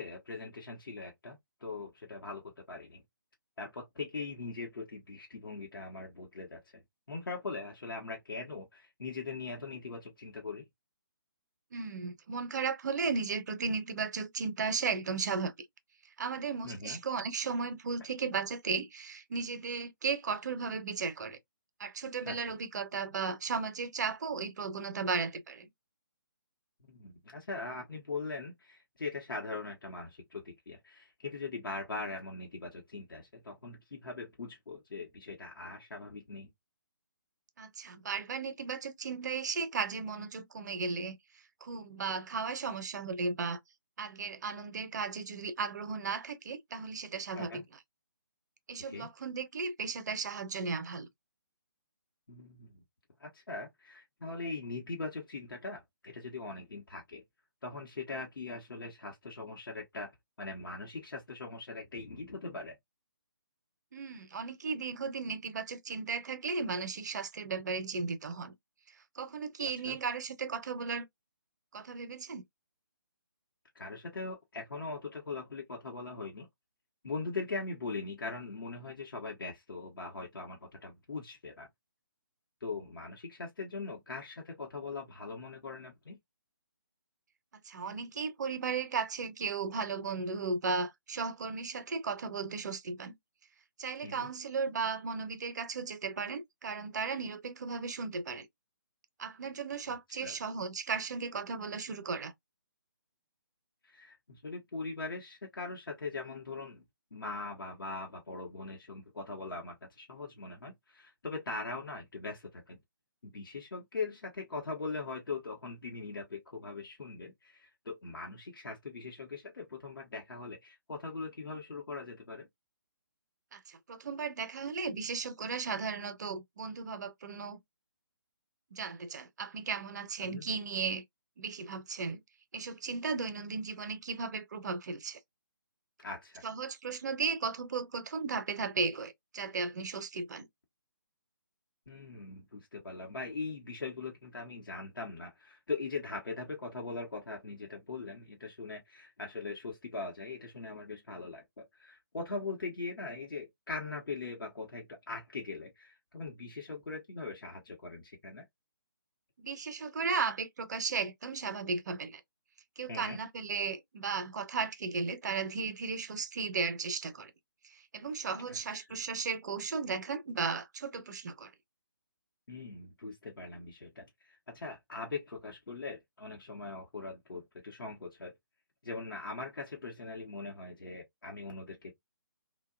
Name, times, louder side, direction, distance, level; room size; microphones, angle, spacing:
voice 1, 0.0-3.0 3.6-6.8 7.1-10.7 16.6-17.0 22.2-22.5 26.8-36.5 47.4-47.6 48.9-49.1 52.3-52.8 53.2-57.2 57.6-60.1 60.4-62.7 69.8-70.0 73.7-76.5 77.0-81.7 82.6-86.2 94.0-94.3 99.9-100.4 103.8-106.8 107.1-112.8 113.2-122.4 130.2-130.5 136.0-136.4 141.9-158.4 162.9-163.2 168.5-169.0 172.5-178.3 178.8-181.9, left 3 dB, 75° left, 0.9 m, -41 dB
voice 2, 11.7-15.5 16.2-21.4 21.8-25.7 37.6-41.2 41.6-43.6 44.0-47.6 48.7-51.1 63.9-68.5 69.2-71.1 71.7-72.4 87.7-93.1 93.8-98.5 99.2-102.3 123.5-127.6 128.7-131.0 131.4-132.2 132.5-135.2 136.4-140.5 159.4-162.2 162.8-167.3 167.9-171.5, right 5 dB, 50° right, 0.5 m, -35 dB
2.8 x 2.2 x 2.2 m
figure-of-eight pair, 150°, 12 cm